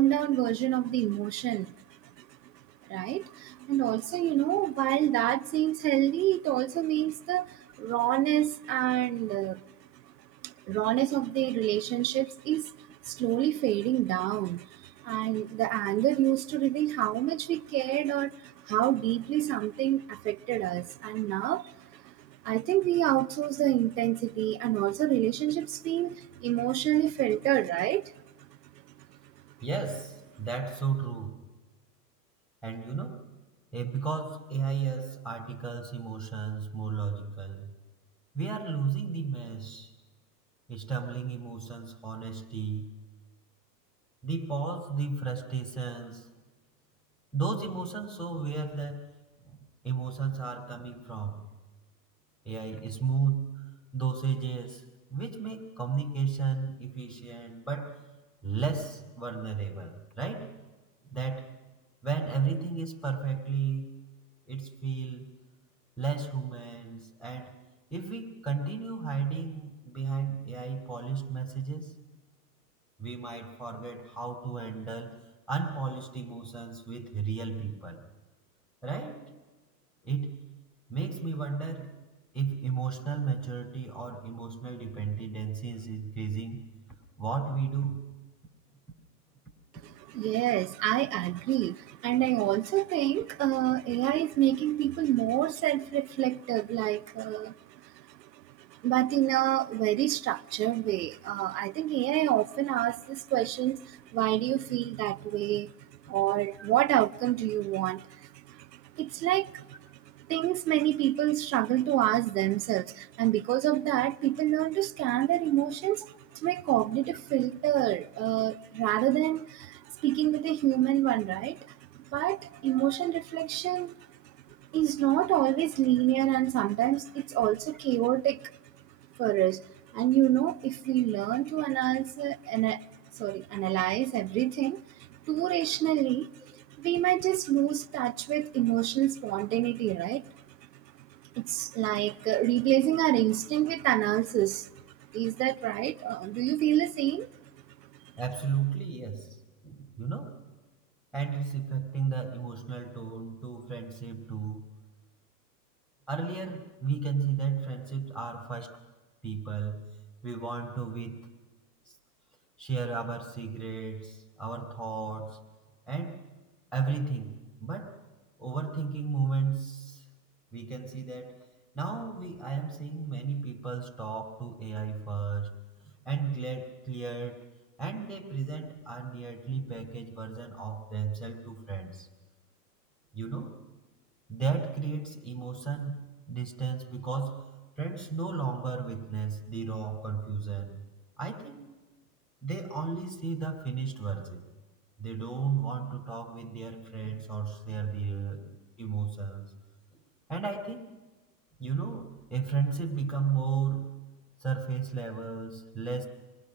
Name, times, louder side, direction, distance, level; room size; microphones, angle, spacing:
voice 1, 0.0-1.7 2.2-2.3 2.8-9.6 10.4-28.1 89.8-98.2 98.7-105.7 106.0-109.7 110.2-116.1 116.3-124.0 124.7-128.5 129.2-129.6 129.9-132.8 133.2-134.8 135.1-140.3 141.3-144.7 145.1-147.3, right 14 dB, 75° right, 0.7 m, -27 dB
voice 2, 29.6-31.3 32.6-33.2 33.7-37.7 38.3-39.9 40.7-42.9 44.2-46.3 47.3-49.0 49.4-49.6 49.8-51.4 52.4-53.5 53.9-54.8 55.1-58.0 58.4-60.5 61.1-61.5 62.0-63.9 64.4-65.3 66.0-67.6 67.9-71.9 73.0-75.2 75.5-78.0 78.8-79.2 80.0-80.4 80.9-82.0 82.3-86.6 87.2-88.0 106.6-106.7 148.2-150.4 151.1-154.6 156.1-158.8 159.2-159.8 160.2-161.3 161.9-162.0 162.6-165.4 165.9-166.2 166.7-168.0 168.4-170.0 170.5-171.4 171.7-175.5 175.8-177.4 177.8-182.1 183.1-183.5 184.3-187.5 187.8-190.8 191.2-191.6 192.4-194.4 195.0-199.5 199.9-200.0 200.3-200.9 201.6-203.9 204.4-206.0, right 6 dB, ahead, 2.6 m, -33 dB
27.0 x 21.5 x 6.3 m
hypercardioid pair, 155°, 50 cm